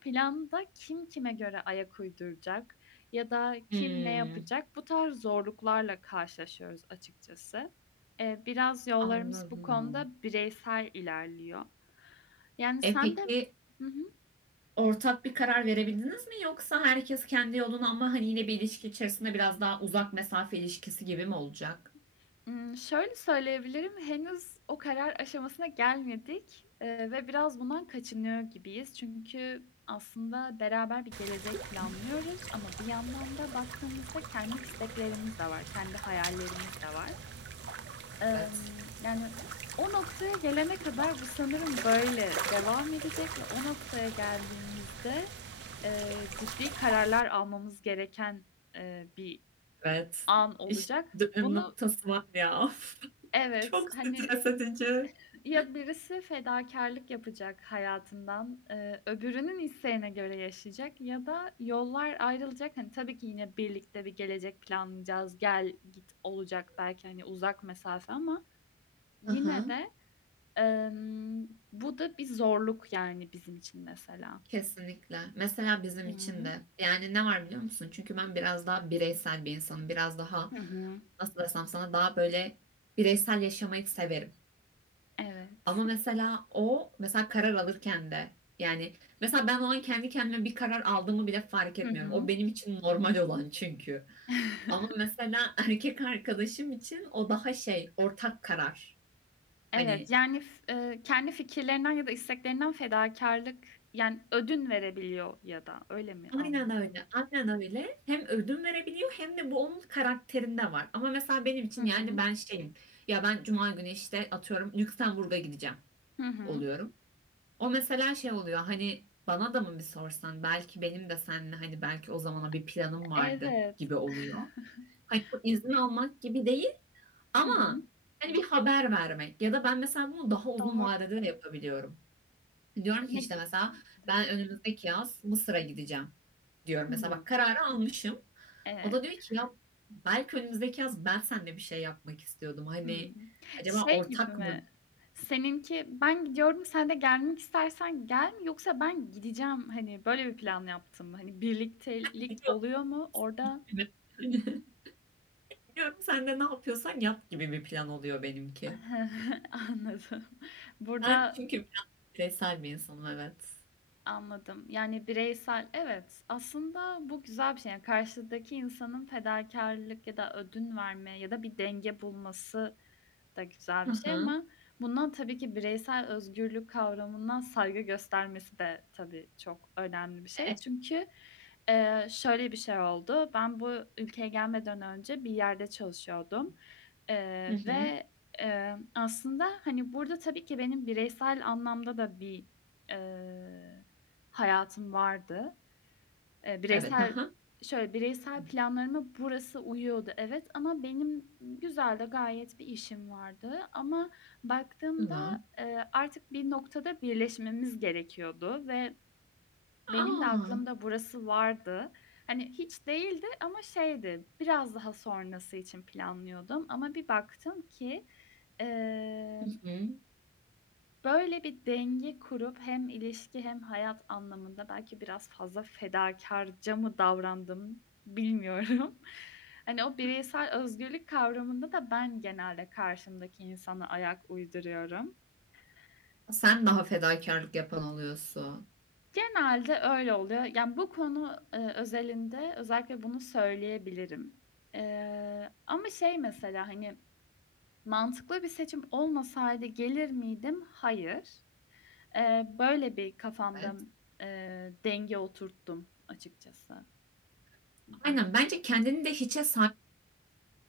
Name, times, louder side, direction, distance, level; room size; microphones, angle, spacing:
voice 1, 0.0-2.7 3.1-7.7 8.2-11.6 12.0-12.2 12.6-13.3 13.8-14.1 22.5-37.2 38.2-39.4 39.8-45.3 45.8-48.5 48.7-49.4 50.3-51.1 51.4-51.7 53.3-54.3 55.5-68.4 69.2-69.9 70.6-74.4 76.1-76.6 80.5-81.1 85.2-85.6 91.8-92.3 94.3-94.8 99.7-107.0 111.8-112.2 116.2-116.7 123.2-123.7 124.1-124.9 127.4-127.8 130.6-130.9 133.1-133.3 136.9-137.2 138.7-139.0 142.8-144.6 145.2-153.6 158.7-161.3 164.1-172.7 173.4-174.5 174.8-188.0 188.3-192.5 192.9-193.8 194.3-195.5 196.4-197.2 197.6-209.0 209.9-211.9 212.3-218.0 218.6-219.6 221.0-227.8 228.1-235.1 239.1-244.3 244.7-247.0 247.9-251.4 251.8-253.9 254.2-256.3 256.7-256.8 257.9-258.2, left 6 dB, 70° left, 0.4 m, -34 dB
voice 2, 3.7-4.4 9.0-10.0 12.8-13.4 14.8-21.8 31.8-32.0 38.3-38.5 49.8-50.3 50.7-50.8 51.1-52.9 53.7-55.1 55.5-55.6 69.3-69.7 74.5-80.9 81.2-82.5 83.0-84.3 85.7-88.3 88.6-94.3 94.7-98.9 99.8-100.0 106.3-115.8 116.4-116.9 117.6-119.0 119.3-123.5 123.8-124.5 125.1-126.8 127.3-127.8 128.2-132.0 132.8-136.1 136.7-138.5 138.8-139.5 139.9-143.1 143.6-144.6 152.4-152.5 153.7-153.8 154.2-154.6 155.8-158.8 161.0-161.6 162.1-163.3 173.9-174.3 180.4-180.5 187.5-187.9 196.7-197.3 198.4-198.5 205.0-205.4 209.9-210.6 219.4-220.0 236.3-238.6 253.5-253.7 258.0-259.7, right 2 dB, 45° right, 1.0 m, -32 dB
sound 1, 31.1-47.2, right 6 dB, 70° right, 0.5 m, -41 dB
3.9 x 2.6 x 2.8 m
head